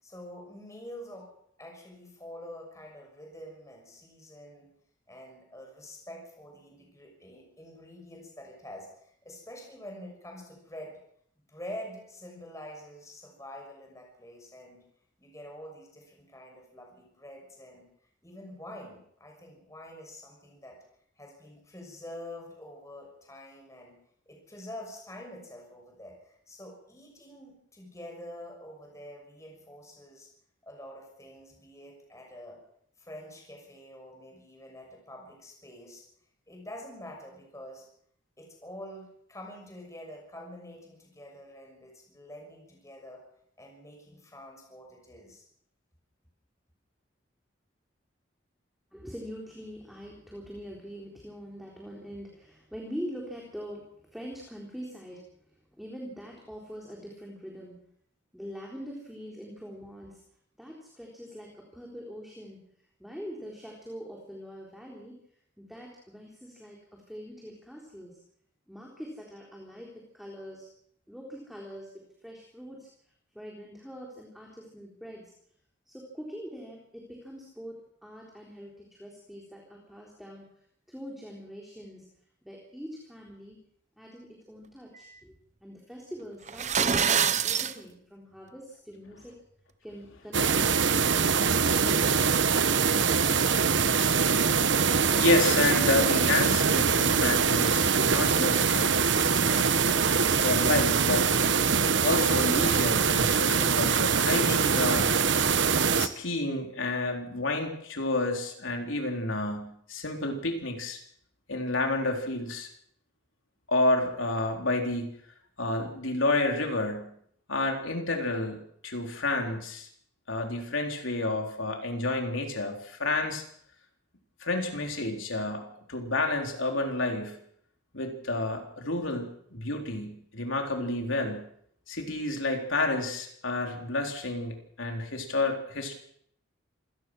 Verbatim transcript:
So meals are actually follow a kind of rhythm and season and a respect for the integri- i- ingredients that it has, especially when it comes to bread. Bread symbolizes survival in that place, and you get all these different kind of lovely breads and even wine. I think wine is something that has been preserved over time, and it preserves time itself over there. So eating together over there reinforces a lot of things, be it at a French cafe or maybe even at a public space. It doesn't matter because it's all coming together, culminating together, and it's blending together and making France what it is. Absolutely, I totally agree with you on that one. And when we look at the French countryside, even that offers a different rhythm. The lavender fields in Provence that stretches like a purple ocean, while the chateau of the Loire Valley that rises like a fairy tale castles. Markets that are alive with colors, local colors with fresh fruits, fragrant herbs, and artisan breads. So cooking there, it becomes both art and heritage recipes that are passed down through generations, where each family adding its own touch. And the festivals that celebrate everything from harvest to music can connect. Yes, and uh, the answer is that it's not just food or life, but also leisure. I mean, uh, skiing, uh, wine tours, and even uh, simple picnics in lavender fields or uh, by the uh, the Loire River are integral to France, uh, the French way of uh, enjoying nature. France French message uh, to balance urban life with uh, rural beauty remarkably well. Cities like Paris are blustering and histor- his-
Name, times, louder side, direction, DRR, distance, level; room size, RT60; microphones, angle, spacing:
voice 1, 0.0-1.3 1.6-4.7 5.1-11.0 11.4-14.8 15.2-20.8 21.2-23.9 24.3-30.3 30.6-32.6 33.0-36.0 36.5-37.9 38.4-43.2 43.6-45.5, left 1 dB, 15° left, 1 dB, 6.5 m, -46 dB
voice 2, 48.9-57.8 58.3-60.2 60.6-62.6 63.0-65.2 65.6-68.2 68.7-70.7 71.1-72.9 73.3-75.3 75.9-80.5 80.9-82.1 82.4-83.6 84.0-89.4 89.8-91.3, equal, ahead, -2 dB, 3.9 m, -43 dB
sound 1, 86.5-87.7, right 7 dB, 35° right, 0.9 m, -25 dB
sound 2, 90.3-106.1, right 6 dB, 70° right, 1.1 m, -23 dB
voice 3, 95.1-99.1 99.6-99.7 100.3-101.3 102.0-105.1 106.0-111.0 111.5-112.7 113.7-115.1 115.6-117.1 117.5-118.6 118.8-119.9 120.3-123.4 124.4-127.4 127.9-131.4 131.9-135.9, left 2 dB, 85° left, 3 dB, 3.9 m, -29 dB
26.5 x 17.5 x 6.3 m, 0.69 s
head